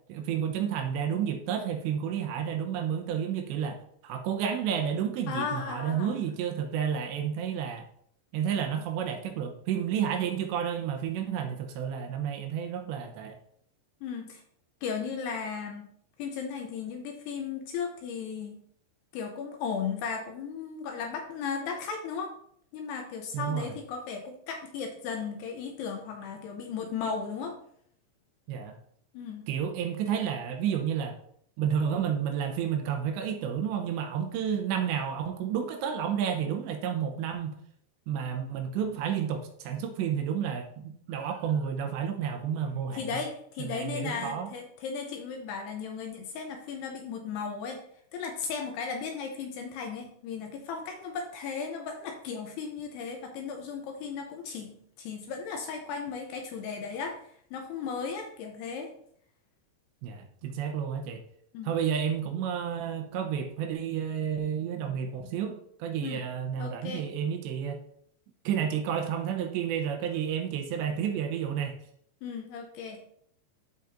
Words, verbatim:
Phim của Trấn Thành ra đúng dịp Tết hay phim của Lý Hải ra đúng ba mươi tháng tư, giống như kiểu là họ cố gắng ra để đúng cái dịp mà họ đã hứa gì, chứ thực ra là em thấy là em thấy là nó không có đạt chất lượng. Phim Lý Hải thì em chưa coi đâu, nhưng mà phim Trấn Thành thì thực sự là năm nay em thấy rất là tệ. Ừ. Kiểu như là phim Trấn Thành thì những cái phim trước thì kiểu cũng ổn và cũng gọi là bắt đắt khách đúng không? Nhưng mà kiểu sau Đúng đấy rồi. thì có vẻ cũng cạn kiệt dần cái ý tưởng hoặc là kiểu bị một màu đúng không? Dạ. Ừ. Kiểu em cứ thấy là ví dụ như là bình thường á, mình mình làm phim mình cần phải có ý tưởng đúng không, nhưng mà ổng cứ năm nào ổng cũng đúng cái Tết là ổng ra, thì đúng là trong một năm mà mình cứ phải liên tục sản xuất phim thì đúng là đầu óc con người đâu phải lúc nào cũng là vô Thì hạn đâu, đấy, thì nên là đấy em nghĩ nên cũng là khó. thế, thế nên chị mới bảo là nhiều người nhận xét là phim nó bị một màu ấy. Tức là xem một cái là biết ngay phim Trấn Thành ấy, vì là cái phong cách nó vẫn thế, nó vẫn là kiểu phim như thế, và cái nội dung có khi nó cũng chỉ chỉ vẫn là xoay quanh mấy cái chủ đề đấy á, nó không mới á, kiểu thế. Dạ, chính xác luôn á chị. Ừ. Thôi bây giờ em cũng ờ, có việc phải đi ờ, với đồng nghiệp một xíu. Có Ừ. gì ờ, nào Ok. rảnh thì em với chị ờ, khi nào chị coi xong Thám Tử Kiên đi rồi có gì em với chị sẽ bàn tiếp về cái vụ này. Ừ, ok.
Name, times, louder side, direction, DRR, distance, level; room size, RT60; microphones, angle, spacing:
voice 1, 0.1-3.8 4.0-7.8 8.3-13.4 23.3-23.7 28.5-28.7 29.5-31.2 31.6-37.5 38.1-43.1 43.6-44.5 60.0-61.2 61.6-67.8 68.5-71.8, right 8 dB, 80° right, 5 dB, 2.9 m, -31 dB
voice 2, 5.3-6.3 14.0-14.4 14.8-15.9 16.2-18.6 19.1-22.3 22.7-27.6 29.1-29.5 42.9-47.8 48.1-58.9 61.5-61.7 66.0-66.3 66.6-67.1 72.2-73.0, left 6 dB, 80° left, 3 dB, 2.6 m, -36 dB
13.0 x 4.7 x 2.6 m, 0.65 s
omnidirectional pair, 5.3 m